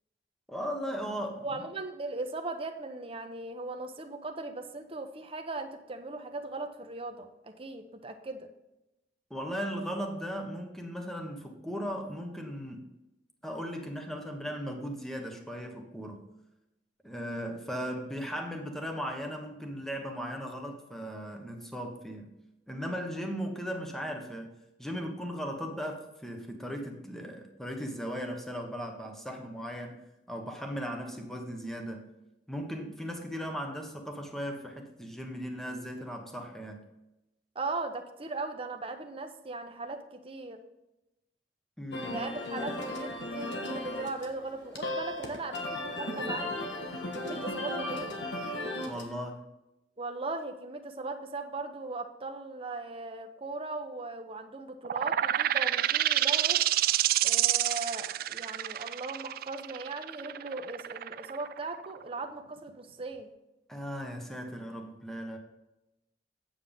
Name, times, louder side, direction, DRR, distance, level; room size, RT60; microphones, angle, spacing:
voice 1, 0.5-1.5 9.3-12.8 13.4-16.3 17.0-22.3 22.7-24.5 24.8-30.0 30.3-32.1 32.5-36.9 41.8-42.2 48.9-49.4 63.7-65.4, equal, ahead, 3 dB, 1.3 m, -37 dB
voice 2, 1.4-8.5 37.5-40.6 42.1-46.7 47.1-48.2 50.0-56.6 57.2-63.3, right 3 dB, 35° right, 6 dB, 0.9 m, -38 dB
sound 1, 41.9-49.1, left 1 dB, 85° left, 1.5 m, -36 dB
sound 2, 54.8-62.2, right 12 dB, 55° right, 0.3 m, -28 dB
8.5 x 7.7 x 3.6 m, 0.93 s
head